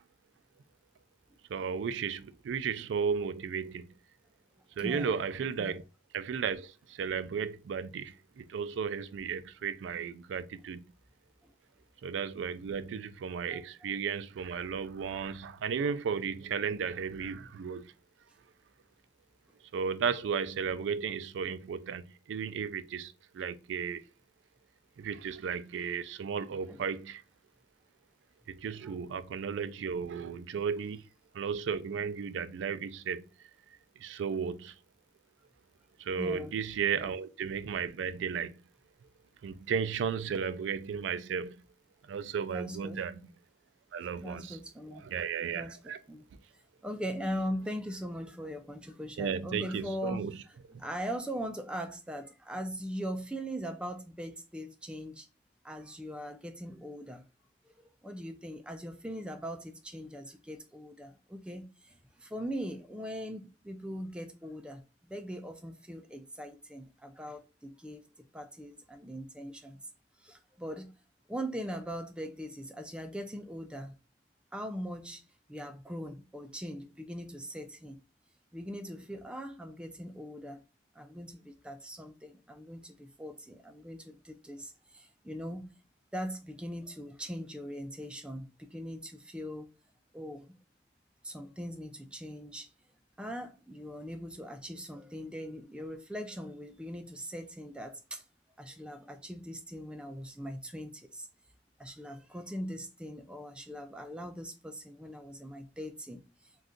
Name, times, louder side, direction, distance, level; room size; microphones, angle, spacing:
voice 1, 1.5-3.9 4.8-5.8 6.1-10.9 12.0-17.9 19.7-24.0 25.0-27.2 28.5-31.0 31.3-33.2 34.0-34.7 36.0-38.6 39.4-41.6 42.1-43.3 43.9-44.6 45.0-46.0 49.2-50.3, right 6 dB, 85° right, 0.3 m, -34 dB
voice 2, 4.8-5.2 5.6-5.8 11.4-11.5 13.5-13.6 26.7-26.8 36.2-36.5 36.9-37.1 42.5-43.1 44.2-45.1 45.5-46.2 46.8-55.3 55.6-57.2 57.8-69.9 70.2-70.9 71.3-73.9 74.5-75.2 75.5-78.0 78.5-80.6 81.0-85.7 86.1-89.7 90.1-90.5 91.2-92.7 93.2-98.2 98.6-101.3 101.8-106.2, equal, 5° right, 0.3 m, -41 dB
2.5 x 2.3 x 3.6 m
head